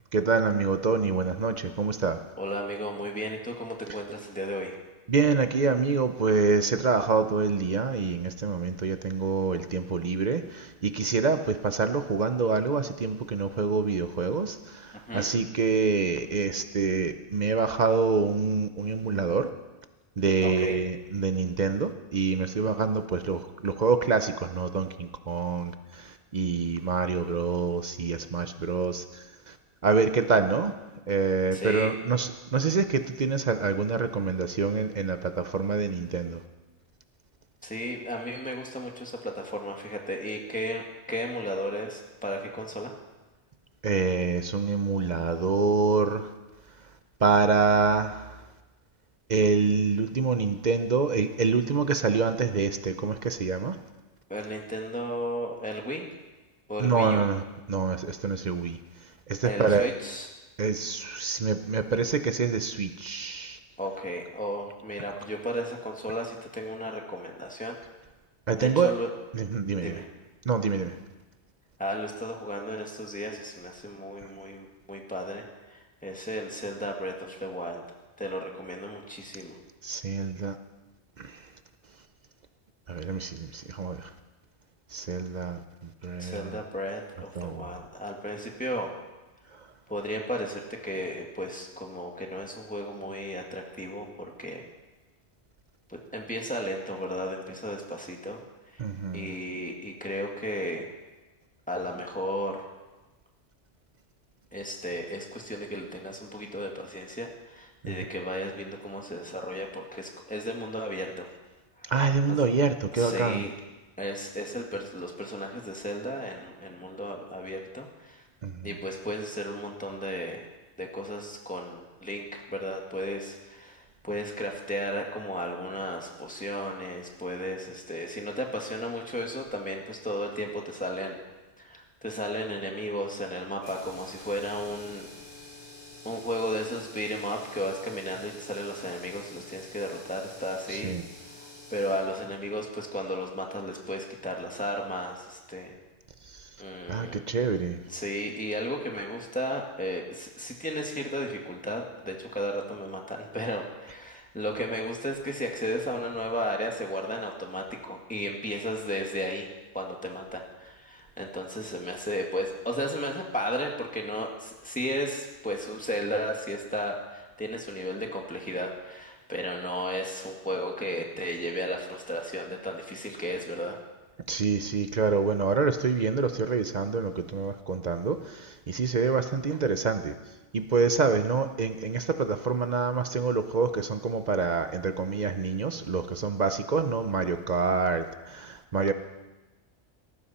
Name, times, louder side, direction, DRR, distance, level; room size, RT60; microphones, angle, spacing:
voice 1, 0.1-2.2 5.1-19.5 20.2-29.6 29.8-30.7 31.1-36.4 43.8-46.3 47.2-48.4 49.3-53.8 56.8-57.4 57.7-58.8 59.3-59.9 60.6-63.6 68.5-68.9 69.3-70.0 70.5-71.0 79.8-80.6 81.2-81.4 82.9-84.1 84.9-86.6 87.4-87.8 98.8-99.3 107.8-108.0 111.9-113.4 118.4-118.7 140.7-141.0 146.3-146.5 146.9-147.8 174.3-180.1 180.5-188.9, right 5 dB, 45° right, 9 dB, 0.7 m, -26 dB
voice 2, 2.4-4.8 15.0-15.3 20.4-20.7 31.5-32.0 37.6-42.9 54.3-56.1 56.7-57.2 59.4-60.3 63.8-67.8 68.5-69.1 69.7-70.1 71.8-77.8 78.2-79.6 86.2-88.9 89.9-94.7 95.9-98.4 98.7-98.8 99.1-100.8 101.7-102.7 104.5-111.3 111.8-111.9 112.3-112.4 112.9-113.5 114.0-118.2 118.6-120.5 120.8-131.2 131.6-135.1 136.0-140.9 141.3-145.8 146.6-147.2 147.9-159.5 159.7-173.8, equal, 5° left, 1 dB, 1.9 m, -34 dB
sound 1, 133.6-143.7, left 2 dB, 50° left, 6.9 m, -48 dB
17.5 x 14.5 x 4.3 m, 1.1 s
omnidirectional pair, 1.2 m